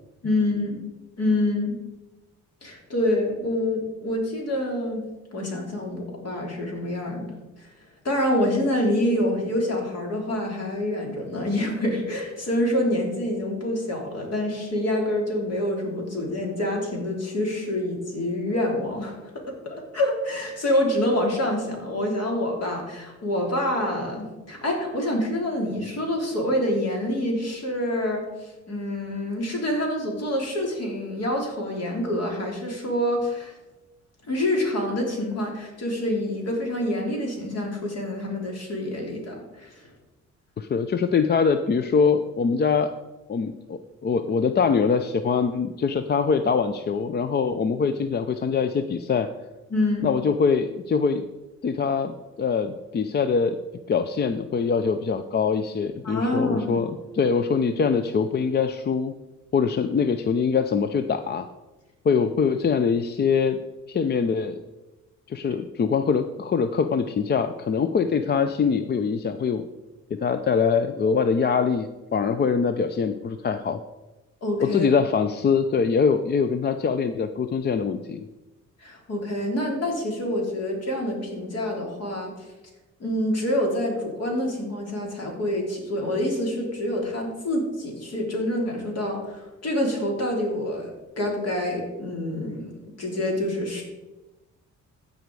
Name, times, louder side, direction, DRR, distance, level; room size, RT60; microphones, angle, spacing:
voice 1, 0.2-0.8 1.2-1.8 2.6-5.0 5.3-7.7 8.0-19.3 19.6-33.5 34.3-39.7 49.7-50.1 56.0-56.8 74.4-74.9 78.8-82.4 83.0-90.9 91.2-93.8, left 1 dB, 55° left, 0 dB, 3.4 m, -27 dB
voice 2, 40.6-42.9 43.3-49.3 50.0-51.2 51.6-53.6 53.9-59.1 59.5-61.5 62.0-63.6 63.9-64.6 65.3-69.6 70.1-73.8 74.6-78.3, left 5 dB, 35° left, 10 dB, 0.5 m, -23 dB
15.0 x 5.2 x 4.7 m, 1.1 s
cardioid pair, 90°, 30 cm